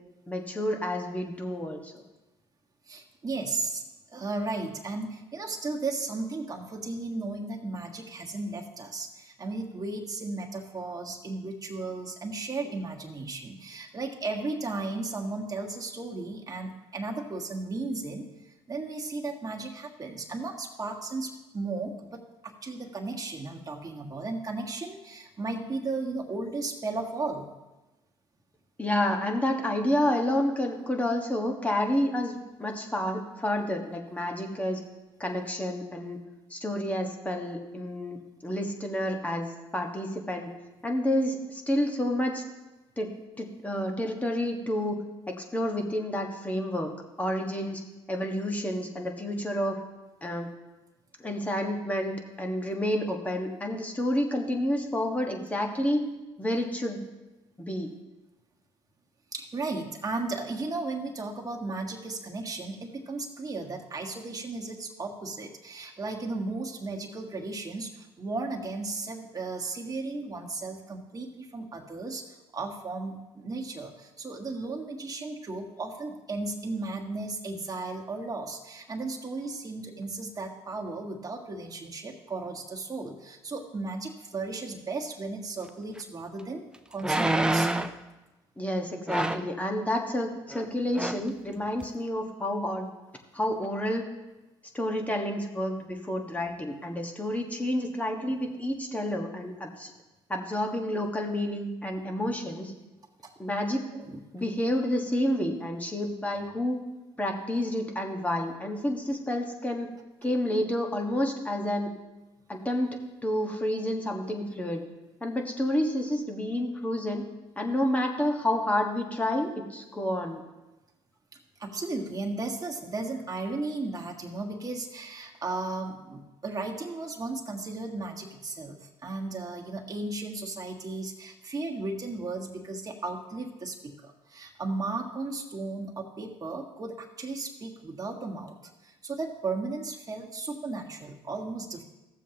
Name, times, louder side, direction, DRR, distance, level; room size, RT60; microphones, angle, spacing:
voice 1, 0.3-2.0 28.8-34.8 35.2-36.2 36.5-40.5 40.8-42.4 43.0-45.0 45.3-46.9 47.2-47.8 48.1-49.8 50.2-50.5 51.2-56.0 56.4-57.0 57.6-57.9 88.6-92.9 93.3-94.1 94.7-99.9 100.3-102.7 103.4-103.8 104.3-106.8 107.2-109.9 110.2-111.9 112.5-113.0 113.2-114.8 115.2-117.2 117.6-120.4, left 1 dB, 10° left, 2 dB, 1.5 m, -29 dB
voice 2, 2.9-3.8 4.1-27.4 59.3-72.2 72.5-87.7 103.2-103.3 104.0-104.2 121.6-138.6 138.8-141.8, right 3 dB, 30° right, 1 dB, 1.6 m, -35 dB
sound 1, 86.0-86.1 87.0-88.0 89.1-89.5 90.5-90.7 90.9-91.3 91.8-91.9, right 2 dB, 5° right, 0.5 m, -27 dB
14.5 x 7.3 x 2.9 m, 1.1 s
supercardioid pair, 70°, 12 cm